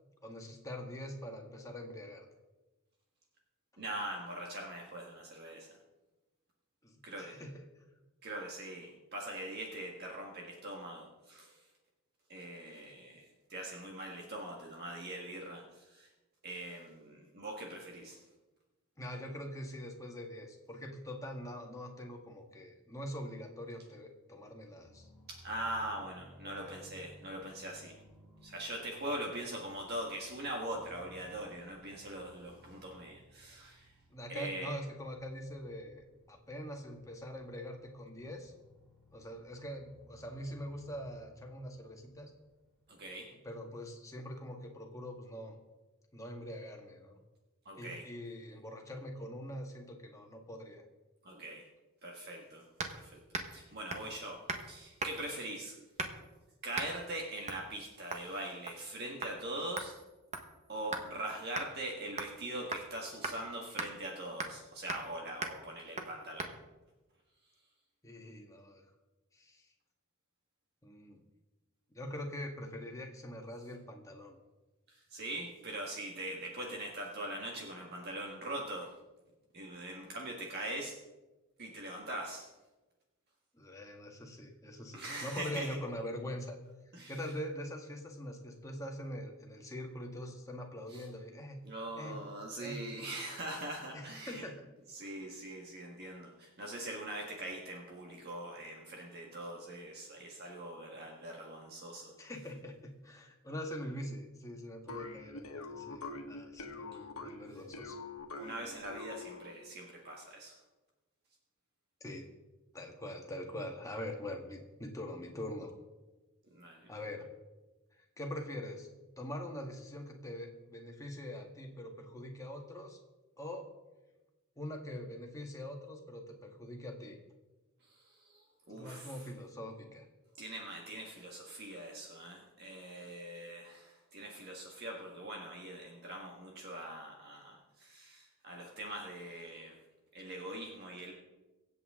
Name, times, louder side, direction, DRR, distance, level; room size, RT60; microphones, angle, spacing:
voice 1, 0.2-2.3 6.8-7.5 19.0-25.1 26.4-26.7 34.1-38.5 39.1-42.3 43.4-45.6 46.1-47.2 47.8-50.8 68.0-68.8 69.3-69.7 70.8-71.2 71.9-74.4 83.5-86.6 87.1-91.6 92.0-92.2 92.6-92.8 93.9-94.7 102.2-108.0 112.0-112.3 112.7-115.8 116.9-117.3 118.0-118.9 119.2-123.0 123.4-123.7 124.6-127.2 128.7-130.1, equal, 15° left, 1 dB, 1.7 m, -43 dB
voice 2, 3.8-5.7 7.0-7.4 8.2-11.6 12.3-16.1 16.4-18.2 25.3-28.0 28.4-33.9 34.3-34.7 42.9-43.3 47.7-48.0 51.2-51.6 52.0-52.6 52.9-53.2 53.5-55.8 56.6-60.0 60.7-66.5 74.9-78.9 79.5-81.0 81.6-82.5 84.9-85.8 86.9-87.2 90.9-91.1 91.6-94.4 94.9-102.1 108.4-110.5 116.6-116.9 127.9-129.2 130.4-139.7 140.1-141.1, right 1 dB, 50° right, -1 dB, 1.8 m, -42 dB
sound 1, 24.8-43.1, equal, ahead, 4.7 m, -61 dB
sound 2, 52.8-53.0 53.3-53.6 53.9-54.1 54.5-54.7 55.0-55.3 56.0-56.3 56.7-56.9 57.5-57.7 58.1-58.3 58.7-58.9 59.2-59.3 59.8-61.1 61.6-61.7 62.2-62.4 62.7-62.9 63.2-63.4 63.8-63.9 64.4-64.6 64.9-65.1 65.4-65.6 66.0-66.1 66.4-66.5, right 3 dB, 30° right, 1.3 m, -39 dB
sound 3, 104.9-109.7, left 3 dB, 85° left, 1.5 m, -45 dB
23.5 x 8.3 x 3.7 m, 1.1 s
head